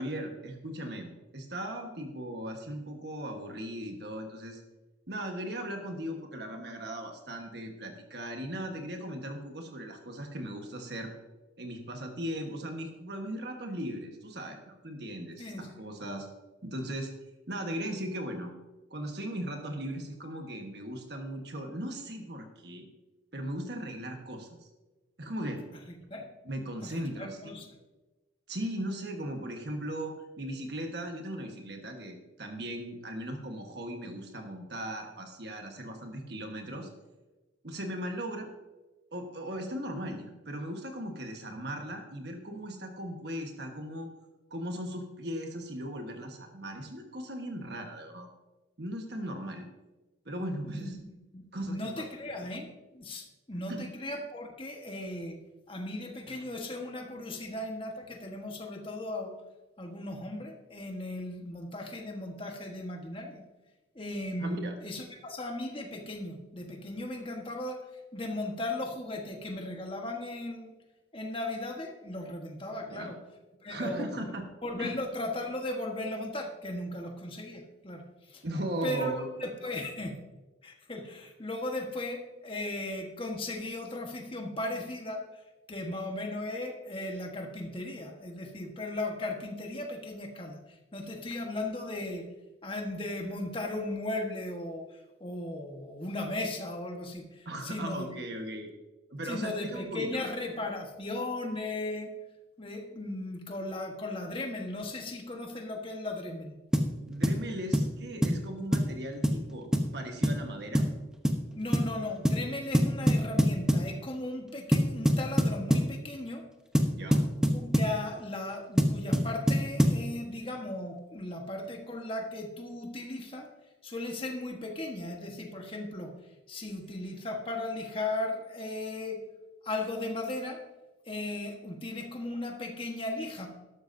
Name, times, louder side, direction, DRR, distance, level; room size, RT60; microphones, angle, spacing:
voice 1, 0.0-4.6 5.1-11.1 11.6-16.3 16.6-17.1 17.5-18.5 18.9-22.9 23.3-24.7 25.2-25.6 26.4-27.7 28.5-36.9 37.6-38.5 39.1-44.1 44.5-48.3 48.8-49.7 50.2-51.0 51.5-52.1 53.7-53.8 64.4-64.8 72.9-73.1 73.7-74.5 74.8-75.0 78.4-79.3 97.4-98.7 99.1-100.2 107.1-110.8 116.9-117.3, right 1 dB, 55° right, 3 dB, 1.4 m, -38 dB
voice 2, 15.4-15.7 26.1-26.3 26.8-27.7 50.7-55.4 55.7-59.3 59.8-63.4 63.9-67.8 68.1-70.7 71.1-73.2 73.6-74.1 74.6-78.4 78.8-79.1 79.4-80.2 80.6-85.4 85.7-92.3 92.6-98.3 99.2-102.1 102.6-106.6 111.6-116.4 117.5-123.5 123.8-126.1 126.5-129.2 129.6-130.6 131.1-133.5, left 1 dB, 25° left, 3 dB, 1.4 m, -37 dB
Cajon Bass Percussion Drum, 106.7-106.9 107.2-107.4 107.7-107.9 108.2-108.4 108.7-108.9 109.2-109.4 109.7-109.9 110.2-110.4 110.7-111.0 111.2-111.4 111.7-111.9 112.3-112.5 112.7-113.9 114.7-115.9 116.7-117.9 118.8-120.0, equal, 5° right, 0.8 m, -24 dB
12.5 x 12.0 x 2.7 m, 1.1 s
head